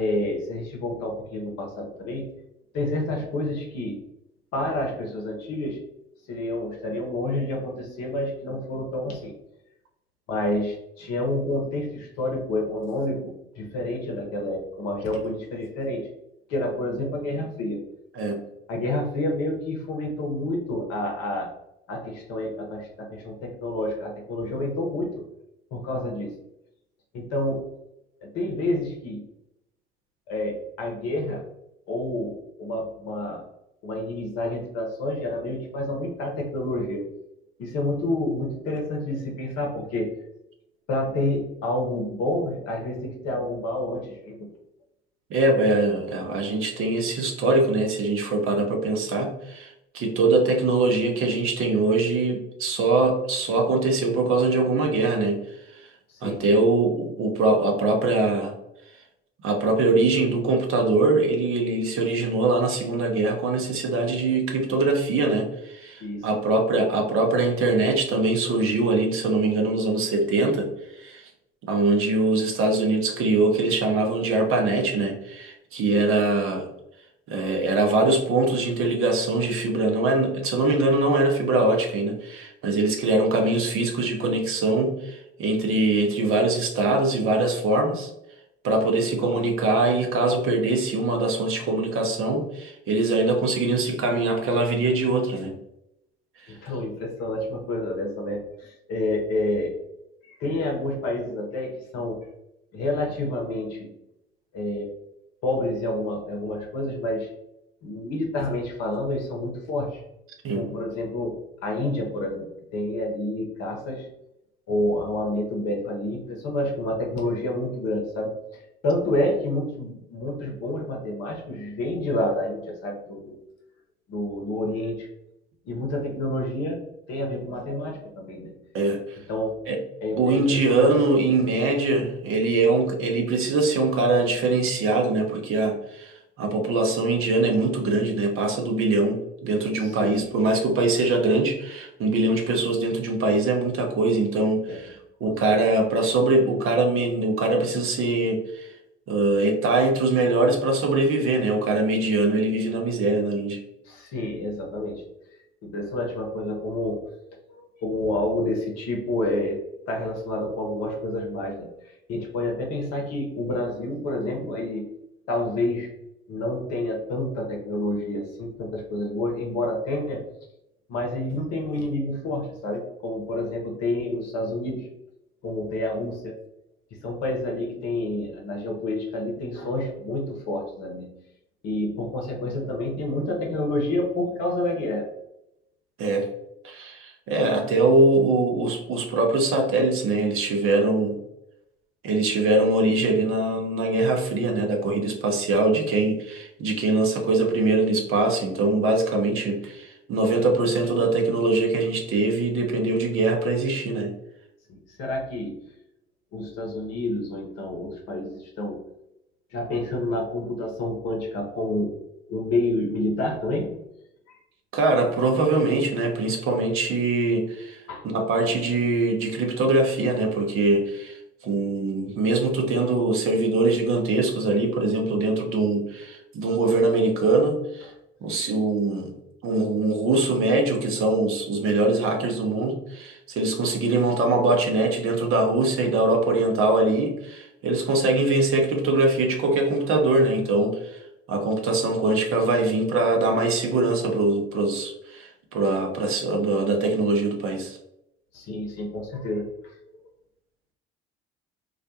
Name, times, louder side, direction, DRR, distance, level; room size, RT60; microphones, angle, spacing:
voice 1, 0.0-2.3 2.7-4.0 4.5-5.8 6.3-9.3 10.3-16.1 16.5-17.9 18.7-21.5 21.9-25.1 25.7-26.3 27.1-27.6 28.2-29.2 30.3-31.4 31.9-33.4 33.8-37.0 37.6-40.1 40.9-44.5 56.1-56.4 66.0-66.2 75.9-76.0 89.3-89.4 96.5-99.7 100.4-102.2 102.7-103.9 104.5-104.9 105.4-107.3 107.8-110.0 110.5-114.1 114.7-123.4 124.1-125.1 125.6-126.8 127.1-128.5 129.3-129.6 130.0-130.9 139.8-140.2 144.7-144.8 145.2-145.4 145.7-145.9 153.8-155.0 155.3-157.0 157.5-159.6 159.9-161.7 162.1-164.9 165.3-165.9 166.3-170.2 170.9-174.9 175.4-176.4 177.0-181.1 181.6-185.0 192.6-192.7 200.5-200.6 204.7-205.6 206.3-208.8 209.5-211.9 212.3-213.7 214.3-214.4 217.9-218.1 248.3-249.5, left 1 dB, 55° left, 1 dB, 0.8 m, -29 dB
voice 2, 45.3-55.4 56.2-58.5 59.4-70.7 71.0-71.3 71.6-76.7 77.3-88.1 88.6-95.6 110.4-110.6 128.7-129.0 129.7-129.8 130.2-148.7 149.1-153.6 186.0-186.3 186.6-191.2 192.0-204.1 214.7-217.8 218.0-221.2 221.4-227.9 228.2-229.1 229.4-241.0 241.3-247.8, right 2 dB, 45° right, 3 dB, 0.7 m, -22 dB
2.4 x 2.1 x 2.7 m, 0.81 s
figure-of-eight pair, 60°, 30 cm